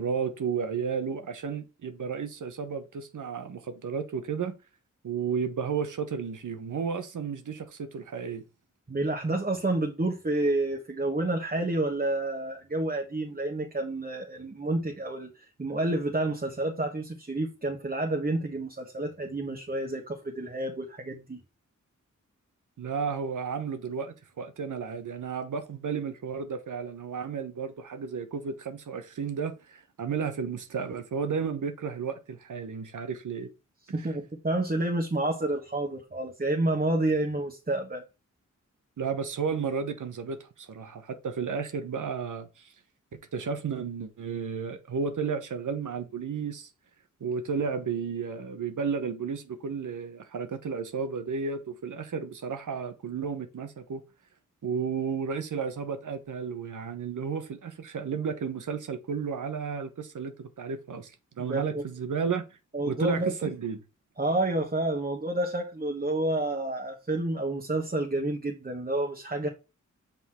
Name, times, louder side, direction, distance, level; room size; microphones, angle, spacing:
voice 1, 0.0-4.5 5.0-8.4 22.8-33.5 39.0-42.7 43.3-46.7 47.2-54.0 54.6-61.1 61.4-62.6 62.8-63.8, right 6 dB, 75° right, 1.0 m, -33 dB
voice 2, 8.9-21.4 33.9-38.0 61.4-61.8 62.7-63.5 64.2-69.5, right 2 dB, 30° right, 1.4 m, -29 dB
5.8 x 4.2 x 4.4 m
cardioid pair, 50°, 31 cm